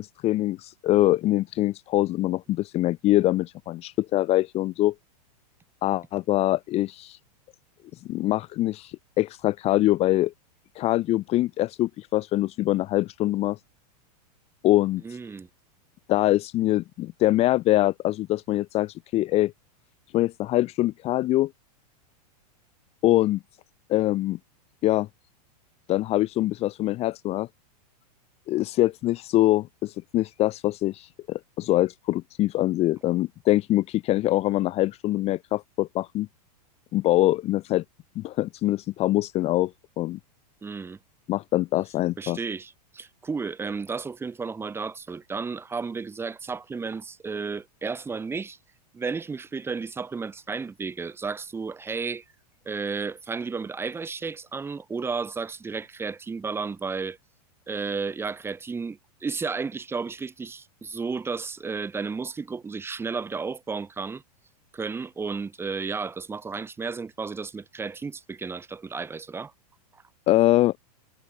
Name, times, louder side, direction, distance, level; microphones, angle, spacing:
voice 1, 0.0-4.9 5.8-7.2 8.1-10.3 10.7-13.6 14.6-15.0 16.1-19.5 20.1-21.5 23.0-23.4 23.9-24.4 24.8-25.1 25.9-27.5 28.5-36.3 36.9-37.8 38.1-39.7 40.0-40.2 41.3-42.4 70.3-70.7, left 16 dB, 30° left, 1.5 m, -24 dB
voice 2, 15.0-15.5 40.6-41.0 42.2-48.6 48.9-52.2 52.7-57.2 57.7-64.2 64.7-69.5, right 4 dB, 10° right, 3.9 m, -33 dB
supercardioid pair, 145°, 21 cm